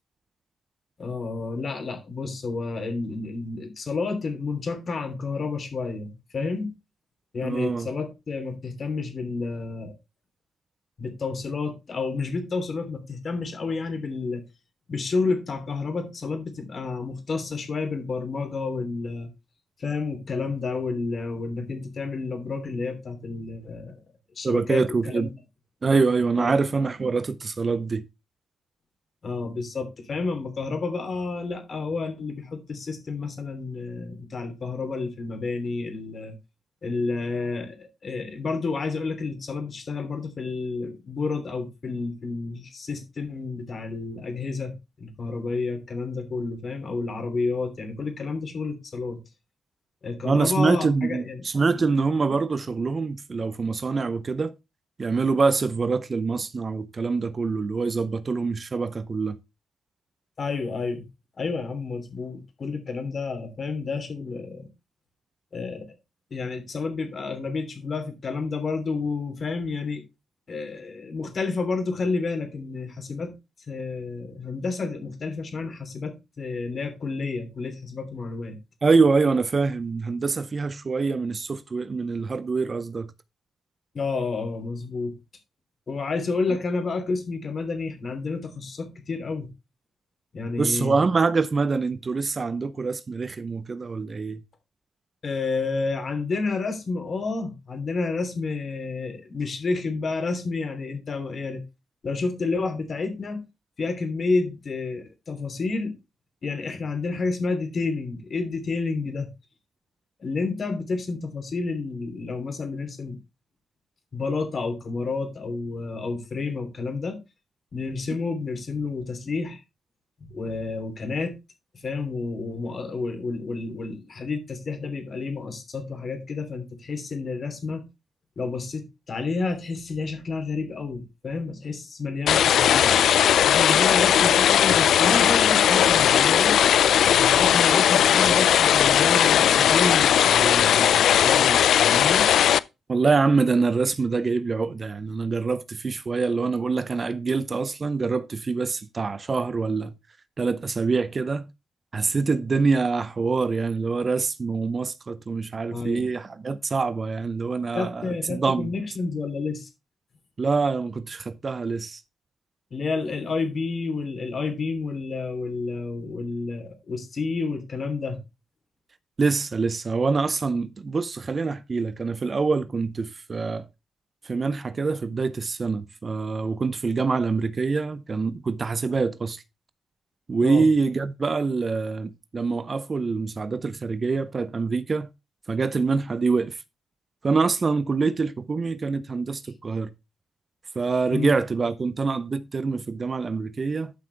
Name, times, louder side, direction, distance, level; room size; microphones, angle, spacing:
voice 1, 1.0-6.1 6.3-6.7 7.3-9.9 11.0-14.4 14.9-19.3 19.8-24.0 24.3-25.3 26.4-26.6 29.2-36.3 36.8-49.2 50.0-51.4 60.4-61.1 61.4-64.7 65.5-65.9 66.3-70.0 70.5-73.3 73.7-78.6 83.9-85.2 85.9-89.5 90.3-91.0 95.2-101.6 102.0-103.4 103.8-105.9 106.4-109.3 110.2-113.2 114.1-117.2 117.7-119.6 120.2-121.3 121.8-127.8 128.4-133.0 133.5-136.6 137.2-142.3 155.7-156.1 157.7-159.7 162.7-168.2 180.4-180.6 191.1-191.3, left 4 dB, 45° left, 3.0 m, -30 dB
voice 2, 7.4-7.9 24.4-25.3 25.8-28.1 50.2-54.5 55.0-59.4 78.8-83.1 90.6-94.4 142.9-149.9 150.4-151.5 151.9-158.7 160.4-162.0 169.2-173.7 174.2-179.4 180.3-185.1 185.5-186.6 187.2-189.9 190.8-193.9, right 4 dB, 35° right, 0.6 m, -25 dB
sound 1, 132.3-142.6, left 10 dB, 80° left, 0.4 m, -18 dB
11.5 x 5.7 x 3.3 m
cardioid pair, 100°, 0 cm